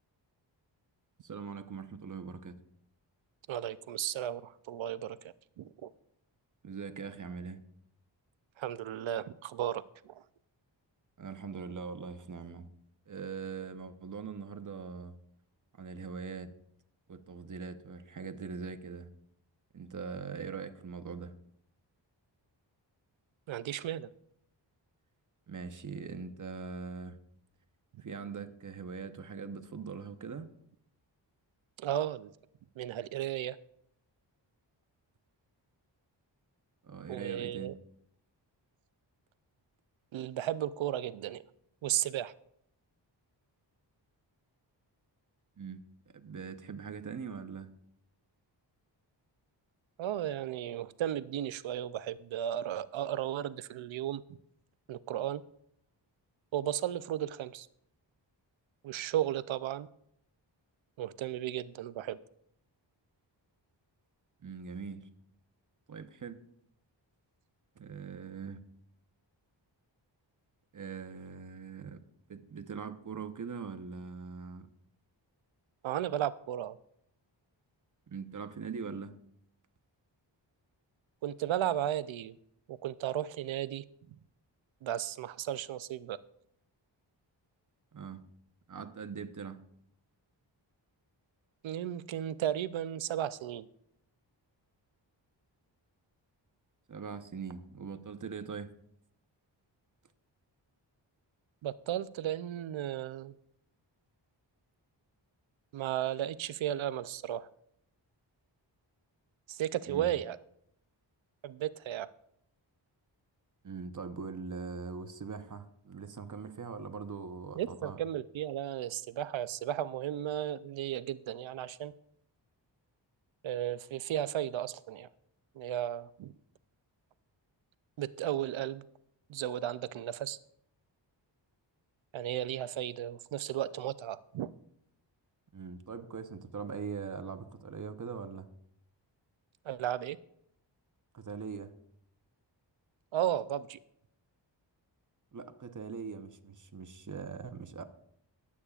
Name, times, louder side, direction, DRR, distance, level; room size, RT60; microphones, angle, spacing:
voice 1, 1.2-2.5 6.6-7.6 11.2-12.7 13.1-15.2 15.7-16.5 17.1-19.1 19.7-21.3 25.5-27.2 28.0-30.5 36.8-37.7 45.6-45.8 46.1-47.7 64.4-65.1 65.9-66.4 67.8-68.6 70.7-72.0 72.3-74.7 78.1-79.2 87.9-88.2 88.7-89.6 96.9-98.7 109.9-110.1 113.6-118.0 135.5-138.5 141.1-141.7 145.3-147.8, right 5 dB, 40° right, 9 dB, 0.9 m, -41 dB
voice 2, 3.5-5.9 8.6-10.2 23.5-24.1 31.8-32.3 32.8-33.6 37.1-37.7 40.1-41.4 41.8-42.3 50.0-54.2 54.9-55.4 56.5-57.7 58.8-59.9 61.0-62.2 75.8-76.8 81.2-82.3 82.7-83.8 84.8-86.2 91.6-93.7 101.6-103.4 105.7-107.5 109.5-110.4 111.4-112.1 117.6-121.9 123.4-125.1 125.6-126.3 128.0-128.8 129.3-130.4 132.1-134.6 139.7-140.2 143.1-143.8, right 11 dB, 85° right, 16 dB, 0.6 m, -34 dB
22.0 x 8.4 x 2.4 m, 0.72 s
wide cardioid pair, 80°, 45 cm